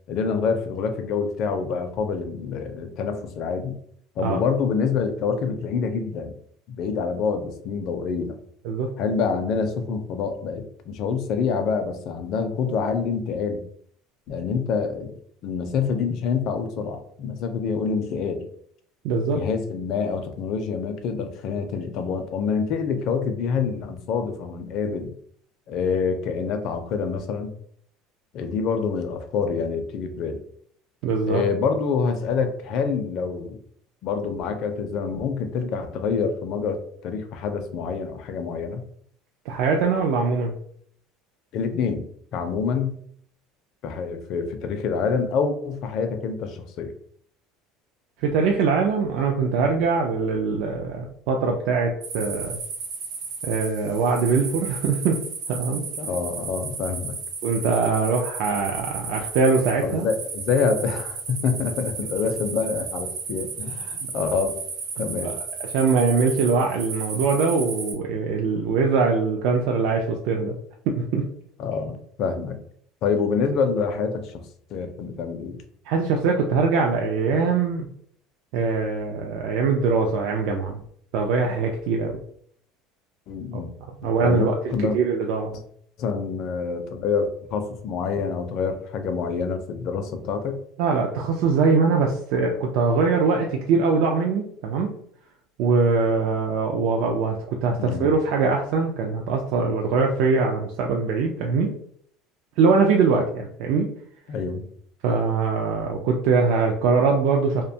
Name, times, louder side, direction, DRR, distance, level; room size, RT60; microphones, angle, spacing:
voice 1, 0.1-3.8 4.2-6.4 6.7-8.4 9.0-13.7 14.3-15.2 15.4-18.5 19.3-25.1 25.7-27.5 28.3-30.4 31.3-33.6 34.0-38.8 41.5-43.0 43.8-46.9 56.0-57.2 59.8-64.6 65.0-65.4 71.6-72.6 73.0-74.5 74.7-75.6 83.3-83.7 84.0-85.0 86.0-90.6 97.8-98.1 104.3-104.7, left 5 dB, 45° left, 7 dB, 0.4 m, -26 dB
voice 2, 19.0-19.4 31.0-31.5 39.5-40.6 48.2-52.6 53.4-55.2 55.5-55.8 57.4-60.1 65.7-70.5 70.9-71.2 75.9-77.9 78.5-80.8 81.1-82.2 83.5-83.6 84.0-84.5 84.8-85.6 90.8-95.0 95.6-101.8 102.6-103.9 105.0-107.6, right 4 dB, 65° right, 1 dB, 0.3 m, -22 dB
sound 1, 52.0-67.9, right 5 dB, 80° right, 0.9 m, -34 dB
2.6 x 2.1 x 2.6 m, 0.62 s
cardioid pair, 155°, 0 cm